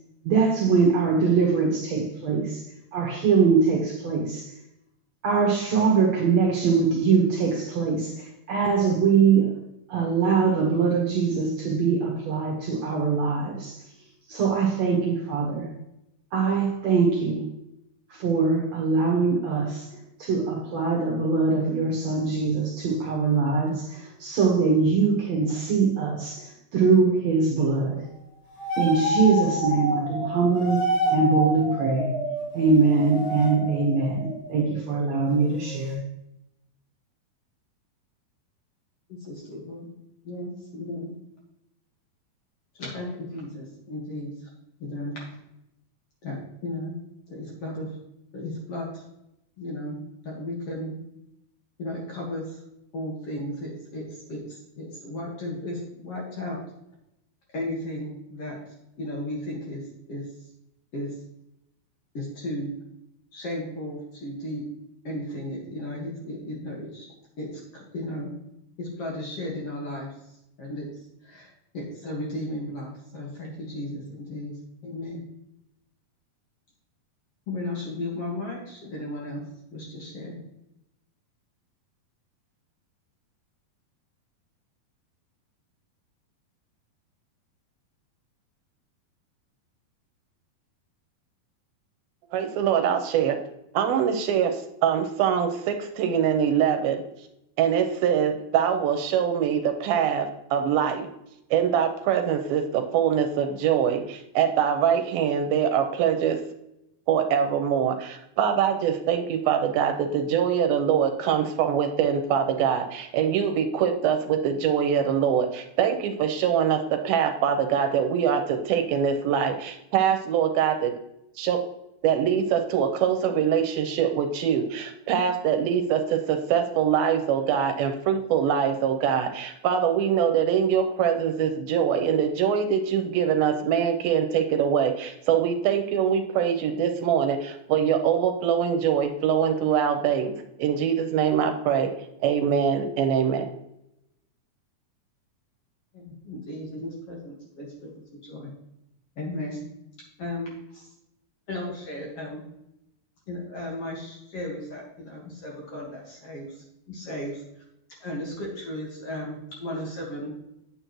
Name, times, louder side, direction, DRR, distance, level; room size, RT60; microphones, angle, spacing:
voice 1, 0.2-2.6 2.9-4.5 5.2-9.6 9.9-13.8 14.3-15.7 16.3-17.5 18.1-19.9 20.2-28.1 28.8-32.1 32.5-36.0, right 5 dB, 60° right, 0 dB, 2.0 m, -22 dB
sound 1, 28.6-35.1 35.4-35.9, equal, 90° left, 5.4 m, -28 dB
voice 2, 39.1-39.9 40.2-41.1 42.7-44.5 44.8-45.2 46.2-47.0 47.3-48.0 48.3-49.0 49.6-51.0 51.8-52.6 52.9-56.6 57.5-58.7 59.0-60.3 60.9-61.1 62.1-62.7 63.3-64.7 65.0-67.1 67.4-68.4 68.8-70.1 70.6-70.9 71.2-75.2 77.5-80.4 145.9-148.0 148.3-148.5 149.2-149.6 150.2-150.9 151.5-152.4 153.3-157.4 158.0-160.3, left 1 dB, 50° left, -3 dB, 2.1 m, -35 dB
voice 3, 92.3-93.4 93.7-97.0 97.6-101.1 101.5-106.4 107.1-120.9 121.4-121.6 122.0-141.9 142.2-143.5, right 8 dB, 80° right, 6 dB, 2.5 m, -23 dB
9.4 x 7.9 x 3.0 m, 0.84 s
omnidirectional pair, 4.3 m